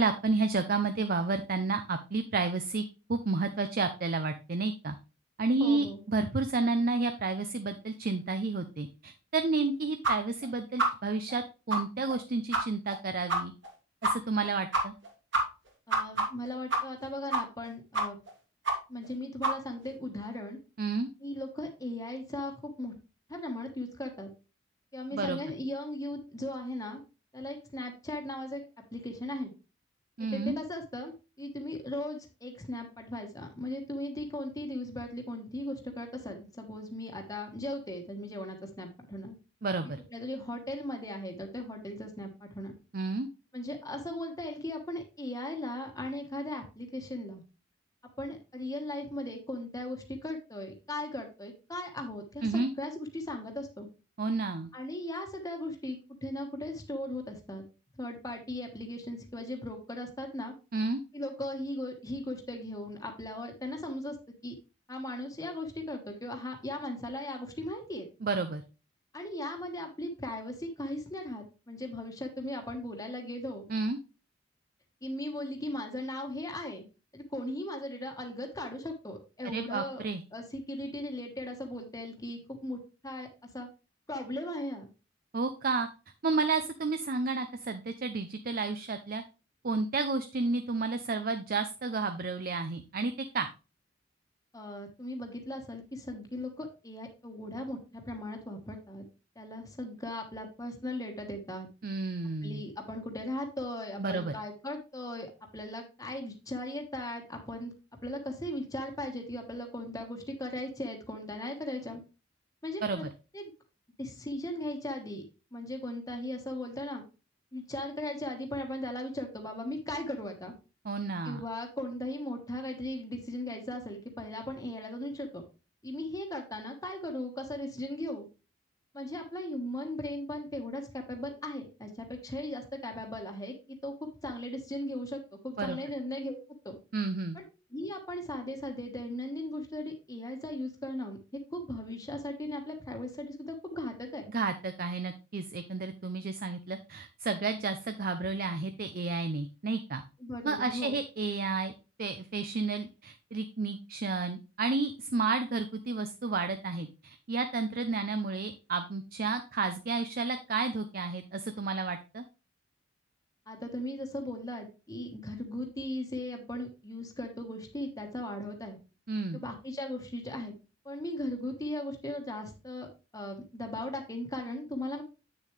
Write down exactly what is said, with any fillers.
आपण ह्या जगामध्ये वावरताना आपली प्रायव्हसी खूप महत्त्वाची आपल्याला वाटते, नाही का? हो, आणि हो. भरपूर जणांना या प्रायव्हसीबद्दल चिंताही होते. तर नेमकी ही प्रायव्हसीबद्दल भविष्यात कोणत्या गोष्टींची चिंता करावी, असं तुम्हाला वाटतं? अ, मला वाटतं आता बघा ना आपण अ, म्हणजे मी तुम्हाला सांगते एक उदाहरण, हं, की लोकं एआयचा खूप मोठ्या प्रमाणात यूज करतात किंवा मी सांगेन बरोबर. यंग यूथ जो आहे ना, त्याला एक Snapchat नावाचं एक ॲप्लिकेशन आहे. तर तिथे हं, कसं असतं, की तुम्ही रोज एक स्नॅप पाठवायचा. म्हणजे तुम्ही ती कोणतीही दिवसभरातली कोणतीही गोष्ट करत असाल, सपोज मी आता जेवते, तर मी जेवणाचा स्नॅप पाठवणार. मी बरोबर. कुठल्यातरी हॉटेलमध्ये आहे, तर ते हॉटेलचा स्नॅप पाठवणार. हं, म्हणजे असं बोलता येईल, की आपण एआयला आणि एखाद्या ॲप्लिकेशनला आपण रिअल लाईफमध्ये कोणत्या गोष्टी करतोय, काय करतोय, काय आहोत, ह्या हं, सगळ्याच गोष्टी सांगत असतो. हो ना. आणि या सगळ्या गोष्टी कुठे ना कुठे स्टोअर होत असतात. थर्ड पार्टी ॲप्लिकेशन्स किंवा जे ब्रोकर असतात ना, हं, ती लोकं ही गो ही गोष्ट घेऊन आपल्यावर त्यांना समजत असतं, की हा माणूस या गोष्टी करतो किंवा हा या माणसाला या गोष्टी माहिती आहेत. बरोबर. आणि यामध्ये आपली प्रायव्हसी काहीच नाही राहत. म्हणजे भविष्यात तुम्ही आपण बोलायला गेलो, हं, की मी बोलली, की माझं नाव हे आहे. तर कोणीही माझा डेटा अलगद काढू शकतो. अरे एवढं बापरे! अ, सिक्युरिटी रिलेटेड असं बोलता येईल, की खूप मोठा असा प्रॉब्लेम आहे हा. हो का? मग मला असं तुम्ही सांगा ना, आता सध्याच्या डिजिटल आयुष्यातल्या कोणत्या गोष्टींनी तुम्हाला सर्वात जास्त घाबरवले आहे आणि ते का? अ, तुम्ही बघितलं असाल, की सगळी लोकं एआय एवढ्या मोठ्या प्रमाणात वापरतात. त्याला सगळा आपला पर्सनल डेटा देतात. हम्म. आपली आपण कुठे राहतोय, आपण बरोबर. काय करतोय, आपल्याला काय विचार येतात, आपण आपल्याला कसे विचार पाहिजेत, की आपल्याला कोणत्या गोष्टी करायच्या आहेत, कोणत्या नाही करायच्या. म्हणजे बरोबर. प्रत्येक डिसिजन घ्यायच्या आधी, म्हणजे कोणताही असं बोलतो ना, विचार करायच्या आधी पण आपण त्याला विचारतो, "बाबा मी काय करू आता?" हो ना. किंवा कोणताही मोठा काहीतरी डिसिजन घ्यायचा असेल, की पहिला आपण एआयला जाऊन विचारतो, की "मी हे करताना काय करू? कसा डिसिजन घेऊ?" म्हणजे आपला ह्युमन ब्रेन पण तेवढाच कॅपेबल आहे. त्याच्यापेक्षाही जास्त कॅपेबल आहे, की तो खूप चांगले डिसिजन घेऊ शकतो, खूप चांगले बरोबर. निर्णय घेऊ शकतो. हं, हं. पण ही आपण साधे-साधे दैनंदिन गोष्टीसाठी एआयचा यूज करणं, हे खूप भविष्यासाठी आणि आपल्या प्रायव्हसीसाठी सुद्धा खूप घातक आहे. घातक आहे नक्कीच. एकंदरीत तुम्ही जे सांगितलं, सगळ्यात जास्त घाबरवले आहे ते एआयने, नाही का? मग बरोबर. असे हो. हे एआय, फे फेशियल रिकग्निशन आणि स्मार्ट घरगुती वस्तू वाढत आहेत. या तंत्रज्ञानामुळे आमच्या खाजगी आयुष्याला काय धोके आहेत, असं तुम्हाला वाटतं? आता तुम्ही जसं बोललात, की घरगुती जे आपण यूज करतो गोष्टी त्याचा वाढवत आहे. तर हं. बाकीच्या गोष्टी ज्या आहेत. पण मी घरगुती या गोष्टीवर जास्त अ, दबाव टाकेन कारण तुम्हाला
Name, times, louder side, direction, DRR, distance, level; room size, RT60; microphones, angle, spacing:
voice 1, 0.0-2.8 3.1-5.0 5.4-13.5 14.0-14.9 20.8-21.1 25.1-25.4 30.2-30.6 39.6-40.0 42.9-43.3 52.4-52.7 54.2-54.7 60.7-61.0 68.2-68.6 73.7-74.0 79.4-80.2 85.3-85.9 86.2-89.2 89.6-93.5 101.8-102.6 104.0-104.3 112.8-113.1 120.9-121.4 135.6-135.8 136.9-137.4 144.3-150.0 150.4-151.7 152.0-162.2 169.1-169.4, right 3 dB, 50° right, 9 dB, 0.6 m, -31 dB
voice 2, 5.6-6.0 15.9-18.2 18.9-20.6 21.2-22.9 23.3-24.3 24.9-27.0 27.3-28.6 28.9-29.5 30.3-39.4 40.1-42.7 43.5-47.4 48.2-53.9 54.7-57.6 58.0-60.5 61.1-64.2 64.4-64.6 64.9-68.1 69.1-73.7 75.0-76.8 77.1-80.0 80.3-83.3 83.5-83.7 84.1-84.9 94.5-99.1 99.3-101.7 102.4-107.7 108.0-112.0 112.6-113.0 113.3-113.5 114.0-115.2 115.5-117.0 117.5-120.5 121.2-125.4 125.8-128.3 128.9-136.8 137.3-137.4 137.7-144.2 150.2-150.9 163.5-168.8 169.3-170.5 170.8-172.9 173.1-175.0, left 1 dB, 20° left, 2 dB, 1.4 m, -38 dB
sound 1, 10.0-10.1 10.4-10.5 10.8-10.9 11.3-11.4 11.7-11.8 12.1-12.2 12.5-12.6 12.9-13.0 13.3-13.4 13.6-13.7 14.0-14.1 14.4-14.5 14.7-15.1 15.3-17.0 17.3-17.7 17.9-18.3 18.6-18.8 19.0-19.1 19.4-19.5, right 2 dB, 70° right, 2.6 m, -27 dB
8.5 x 6.8 x 3.2 m, 0.31 s
head